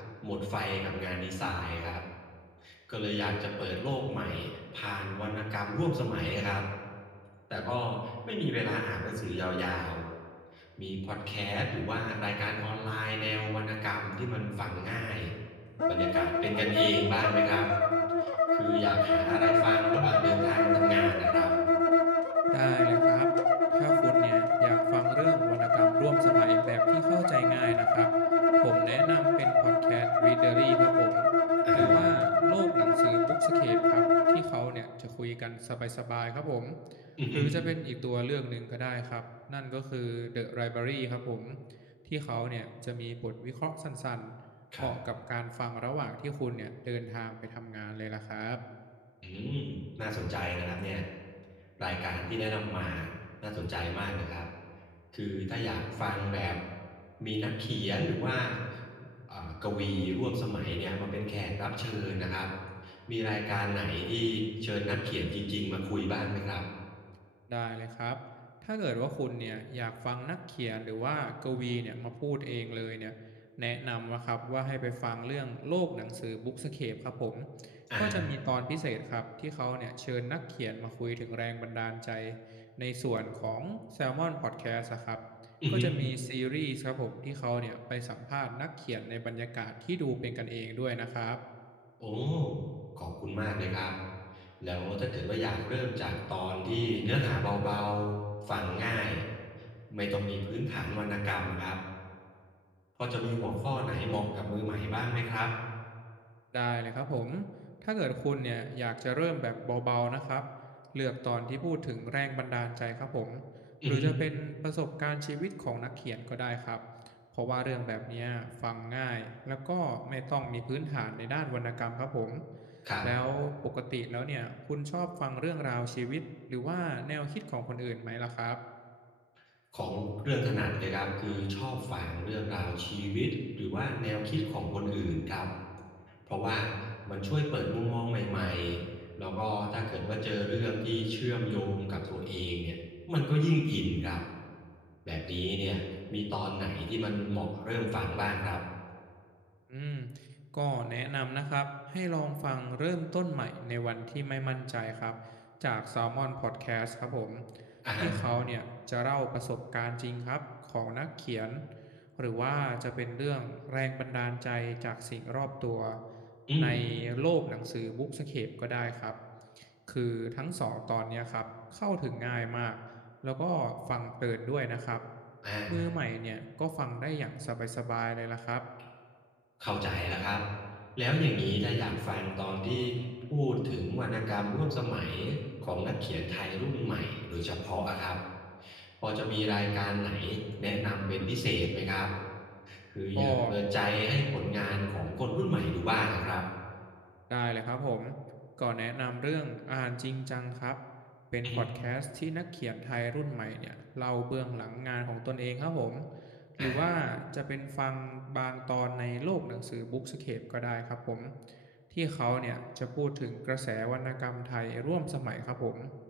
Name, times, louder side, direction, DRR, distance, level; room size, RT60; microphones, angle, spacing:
voice 1, 0.2-2.0 2.6-6.6 7.5-10.1 10.5-15.3 15.9-17.7 18.2-21.5 31.6-31.9 37.2-37.5 44.7-44.9 49.2-51.0 51.8-53.1 53.4-54.5 55.1-56.6 57.2-58.8 59.3-62.5 62.8-66.6 77.9-78.2 85.6-85.9 92.0-92.6 93.0-93.9 94.3-98.2 98.5-99.2 99.6-101.8 103.0-105.5 113.8-114.1 122.8-123.0 129.7-133.3 133.6-135.5 136.3-142.7 143.1-144.2 145.0-148.6 157.8-158.1 166.5-166.7 175.4-175.7 179.6-180.4 181.0-183.0 183.3-188.2 188.6-192.1 192.7-196.4 201.4-201.6 206.6-206.8, left 1 dB, 5° left, -9 dB, 2.2 m, -33 dB
sound 1, 11.2-16.3, left 1 dB, 25° left, 0.7 m, -53 dB
sound 2, 15.8-34.4, left 4 dB, 55° left, 0.3 m, -25 dB
voice 2, 22.5-23.3 23.7-28.1 28.6-31.3 31.7-34.0 34.3-36.8 37.3-39.2 39.5-41.6 42.1-44.3 44.8-48.6 67.5-68.2 68.6-73.1 73.6-77.7 78.0-82.4 82.8-85.2 85.7-91.4 106.5-107.5 107.8-110.4 110.9-113.4 113.9-116.8 117.3-122.4 123.0-126.2 126.5-128.6 149.7-150.1 150.5-155.1 155.6-157.4 158.0-158.6 158.9-160.4 160.7-161.6 162.2-166.0 166.5-169.1 169.6-171.4 171.7-172.8 173.2-175.0 175.7-178.6 193.1-193.5 197.3-198.2 198.6-200.7 201.3-206.1 206.6-211.3 211.9-215.9, right 4 dB, 50° right, 11 dB, 0.4 m, -35 dB
14.5 x 6.4 x 2.9 m, 2.1 s
head